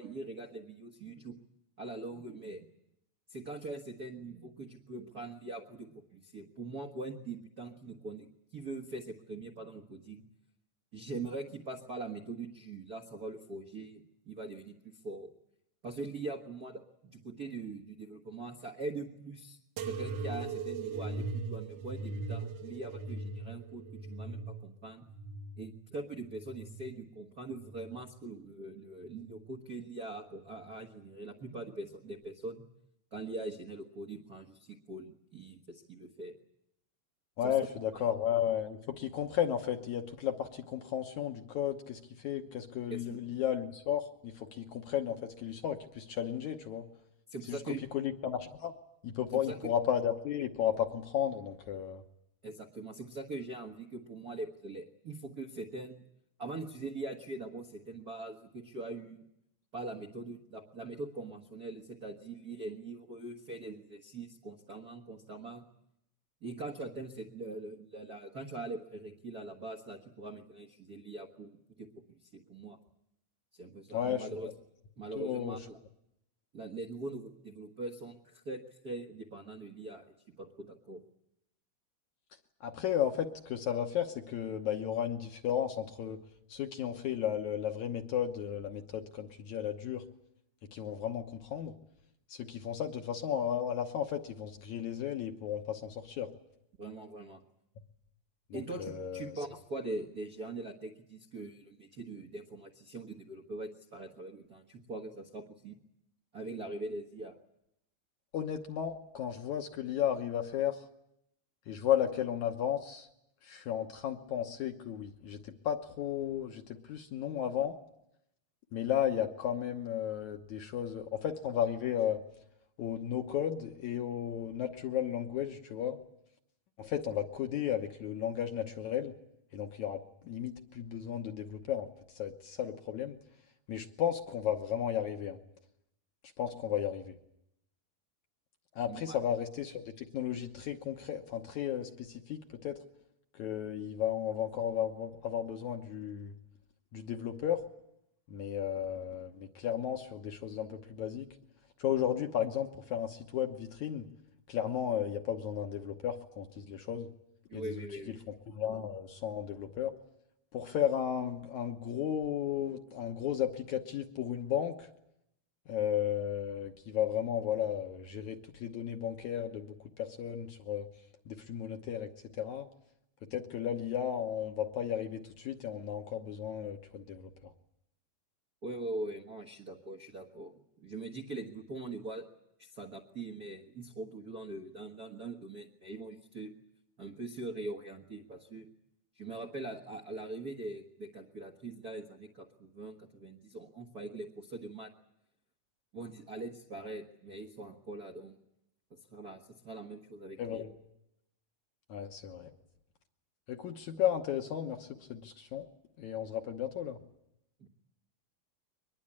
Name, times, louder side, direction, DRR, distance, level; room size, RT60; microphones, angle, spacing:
voice 1, 0.0-1.4 1.8-2.7 3.3-10.3 10.9-15.3 15.8-19.6 19.8-25.1 25.6-32.6 33.1-36.3 37.4-37.5 42.9-43.4 47.3-47.8 49.3-49.7 52.4-56.0 56.4-59.3 59.7-65.6 66.4-72.8 73.5-74.5 75.0-75.8 76.5-80.0 80.4-81.0 96.8-97.4 98.5-105.8 106.3-107.3 138.9-139.2 157.5-158.2 178.6-182.3 182.6-186.5 187.0-188.7 189.1-194.9 195.9-198.3 198.9-200.6 207.6-207.7, right 2 dB, 60° right, 2 dB, 0.9 m, -42 dB
sound 1, 19.8-27.0 27.5-28.3 29.0-29.6 30.5-30.6, right 3 dB, 85° right, 1.3 m, -40 dB
voice 2, 37.4-46.9 47.5-47.6 47.9-48.7 49.0-52.0 73.9-74.5 75.2-75.6 82.6-86.2 86.5-90.0 90.7-91.8 92.3-96.3 98.5-99.3 108.3-110.8 111.7-113.1 113.4-117.8 118.7-122.2 122.8-126.0 126.8-129.2 129.5-131.9 132.1-133.2 133.7-135.4 136.4-137.1 138.8-142.8 143.3-146.3 146.9-147.6 148.3-151.3 151.8-154.1 154.5-157.1 157.5-157.9 158.5-159.9 160.5-164.9 165.7-170.9 171.3-172.1 172.4-172.7 173.3-177.5 200.4-200.7 201.9-202.5 203.5-205.7 206.0-207.0, left 10 dB, 65° left, 4 dB, 2.0 m, -34 dB
23.0 x 20.5 x 8.8 m, 0.80 s
omnidirectional pair, 4.3 m